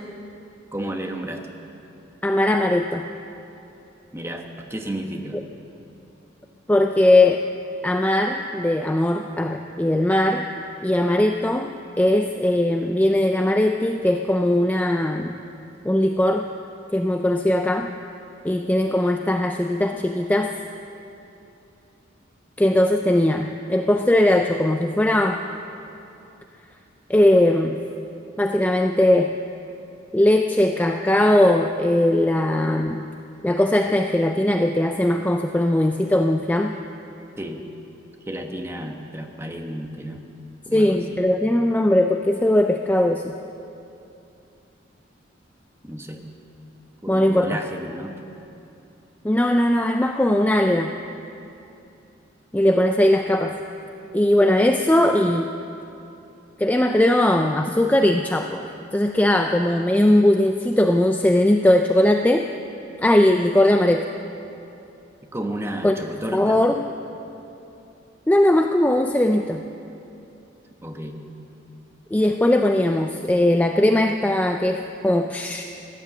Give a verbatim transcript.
¿Cómo le nombraste? Amara Mareto. Mirá, ¿qué significa? Porque amar, de amor y del mar, y amaretto es, eh, viene del amaretti, que es como una, un licor que es muy conocido acá, y tienen como estas galletitas chiquitas, que entonces tenían. El postre era hecho como si fuera eh, básicamente leche, cacao, eh, la, la cosa esta de gelatina que te hace más como si fuera un budincito, como un flan. Sí, gelatina transparente, ¿no? Sí, pero tiene un nombre, porque es algo de pescado eso. No sé. Bueno, no importa. No, no, no, es más como un alga. Y le pones ahí las capas. Y bueno, eso y crema, creo, azúcar y chapo. Entonces queda como medio un budincito, como un serenito de chocolate. Ah, y el licor de amaretto. Es como una chocotorta. No, no, más como un serenito. Ok. Y después le poníamos eh, la crema esta que es como...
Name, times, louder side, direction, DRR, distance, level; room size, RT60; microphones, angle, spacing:
voice 1, 0.7-1.5 4.1-5.4 37.4-37.6 38.3-40.2 40.6-41.2 45.8-46.2 47.0-48.2 65.3-66.6 70.8-71.2, right 1 dB, 15° right, 4 dB, 1.0 m, -32 dB
voice 2, 2.2-3.0 6.7-7.4 7.8-10.5 10.8-15.4 15.8-16.5 16.9-17.9 18.4-20.5 22.6-25.4 27.1-27.8 28.4-29.3 30.1-33.1 33.4-36.8 40.7-43.4 47.1-47.6 49.2-50.9 52.5-53.6 54.1-55.5 56.6-62.5 63.0-64.1 65.8-65.9 66.3-67.0 68.3-69.6 72.1-75.6, left 1 dB, 10° left, 4 dB, 0.3 m, -19 dB
15.5 x 11.0 x 7.6 m, 2.8 s
head